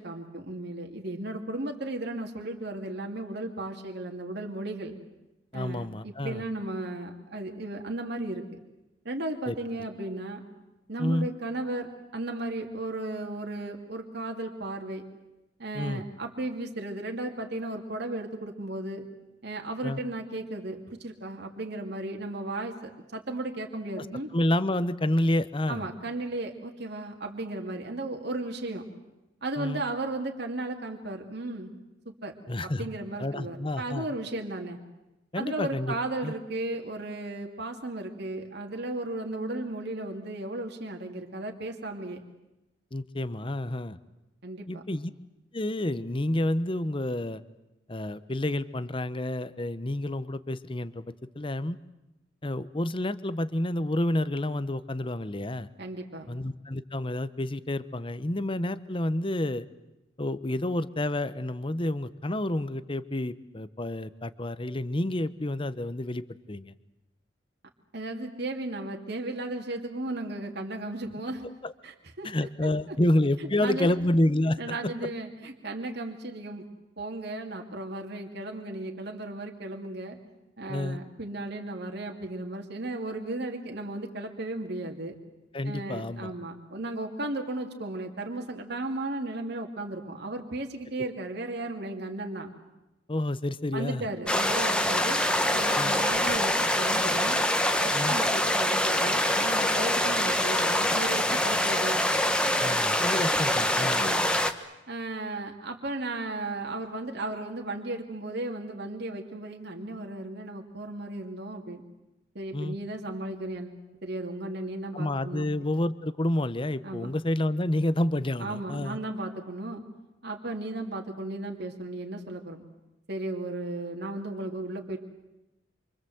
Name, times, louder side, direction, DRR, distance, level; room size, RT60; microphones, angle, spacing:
voice 1, 0.0-5.0 5.5-8.4 9.0-10.4 10.9-15.0 15.6-19.1 19.4-24.3 25.7-28.9 29.4-31.7 32.1-32.3 32.6-34.8 35.3-42.2 44.4-44.8 55.8-56.3 67.9-71.5 71.8-72.3 72.6-73.0 73.4-73.9 74.6-76.6 77.0-80.2 80.6-85.2 85.6-92.5 93.7-97.4 97.8-102.0 104.0-104.3 104.9-111.8 112.3-115.5 116.8-117.1 118.4-119.8 120.2-122.6 123.1-125.0, right 2 dB, 60° right, 3 dB, 2.6 m, -35 dB
voice 2, 5.5-6.4 9.5-9.6 11.0-11.3 15.7-16.0 19.8-20.0 24.0-24.1 24.3-25.8 29.6-29.8 32.5-32.9 33.2-34.1 35.3-35.9 36.2-36.3 42.9-44.0 44.7-45.1 45.5-47.4 47.9-51.0 51.3-51.8 52.4-55.7 56.3-59.6 60.2-66.7 71.6-71.7 72.2-75.1 80.7-81.0 85.5-86.3 93.1-94.0 95.7-95.9 97.9-98.1 102.6-104.0 112.5-112.8 114.9-119.0, left 1 dB, 25° left, 14 dB, 0.9 m, -29 dB
sound 1, 94.3-104.5, left 1 dB, 5° left, 1.3 m, -25 dB
28.0 x 25.0 x 8.0 m, 0.97 s
head